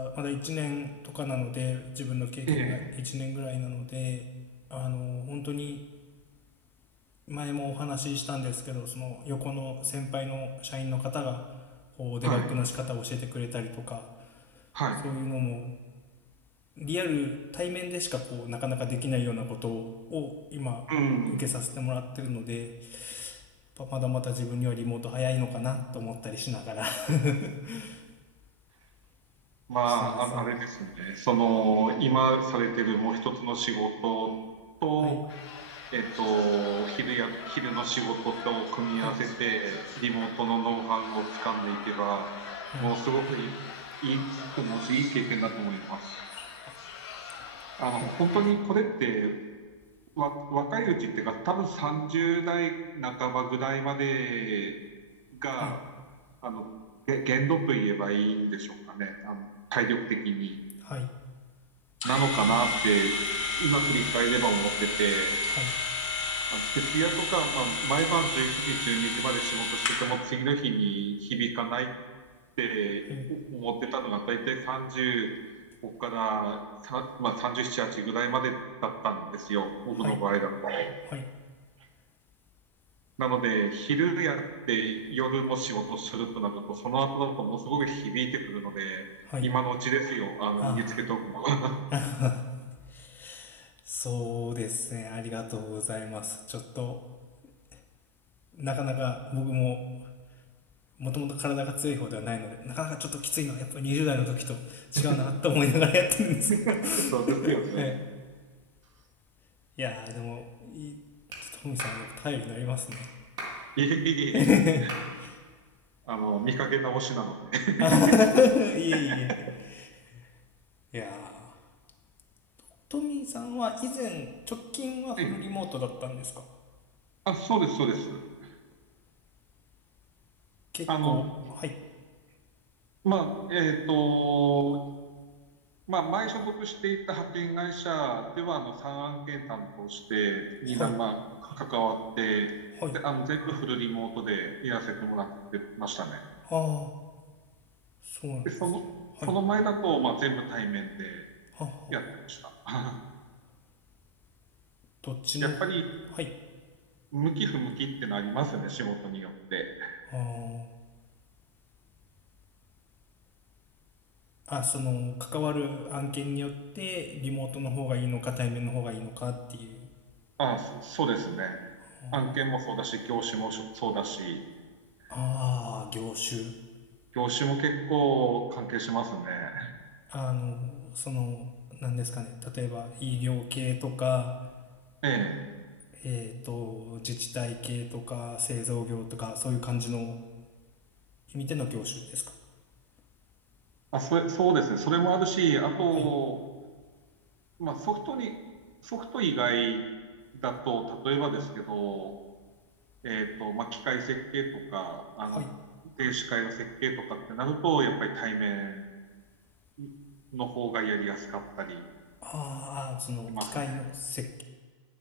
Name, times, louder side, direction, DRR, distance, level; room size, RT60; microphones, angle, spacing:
voice 1, 0.0-4.3 4.7-5.8 7.3-11.4 12.0-14.3 15.0-15.7 16.8-20.8 21.3-23.4 23.8-28.0 29.9-30.4 35.0-35.2 39.0-39.2 42.7-43.0 46.3-46.7 47.9-48.1 55.6-55.8 60.8-61.1 65.5-65.8 73.1-73.3 80.0-80.2 81.1-81.3 89.3-89.5 90.6-91.0 91.9-92.4 92.9-97.0 97.7-97.8 98.5-99.8 101.0-108.1 109.8-111.0 111.5-113.1 113.5-113.6 114.3-115.4 117.8-119.3 119.7-120.3 120.9-121.6 122.9-126.3 130.7-131.8 140.7-141.0 142.8-143.0 146.4-147.0 148.0-148.5 149.2-149.4 151.5-152.0 155.0-155.6 156.1-156.3 160.1-160.7 164.5-169.9 172.0-172.2 175.1-176.6 180.1-181.5 181.7-184.3 185.9-190.2 191.3-192.2 196.0-196.1 205.3-205.5 212.2-214.4, left 6 dB, 15° left, 7 dB, 0.3 m, -31 dB
voice 2, 2.5-2.8 12.2-12.5 14.7-15.0 20.9-21.4 29.7-34.3 34.8-35.2 35.9-43.7 44.0-44.2 44.6-46.2 47.8-49.3 50.2-54.8 55.4-55.8 56.4-56.7 57.1-60.6 62.0-63.1 63.6-65.4 66.5-71.9 72.6-75.3 75.8-78.6 78.8-81.0 83.2-89.1 89.4-91.8 105.0-105.2 106.5-107.8 113.8-114.5 116.1-117.9 118.9-119.2 125.2-125.3 127.3-128.2 130.9-131.2 133.0-134.8 135.9-141.2 141.4-142.5 142.9-146.2 148.4-148.8 149.2-151.2 151.9-152.0 152.3-152.4 152.7-153.0 155.4-155.8 157.1-160.1 170.4-171.7 172.1-174.4 177.1-179.7 185.0-185.4 193.9-196.4 197.6-198.3 198.8-199.8 200.4-202.1 203.0-205.4 206.0-208.9 209.8-209.9 210.3-211.9 213.3-213.8, right 6 dB, 70° right, 8 dB, 0.7 m, -29 dB
sound 1, 35.3-48.5, left 6 dB, 55° left, 0.8 m, -42 dB
sound 2, 62.0-70.2, left 4 dB, 75° left, 1.9 m, -31 dB
Clapping, 111.3-111.4 111.8-112.0 112.9-113.0 113.4-113.6 114.4-114.5 114.9-115.1, right 1 dB, 25° right, 1.7 m, -37 dB
9.1 x 6.7 x 3.1 m, 1.5 s
hypercardioid pair, 120°, 16 cm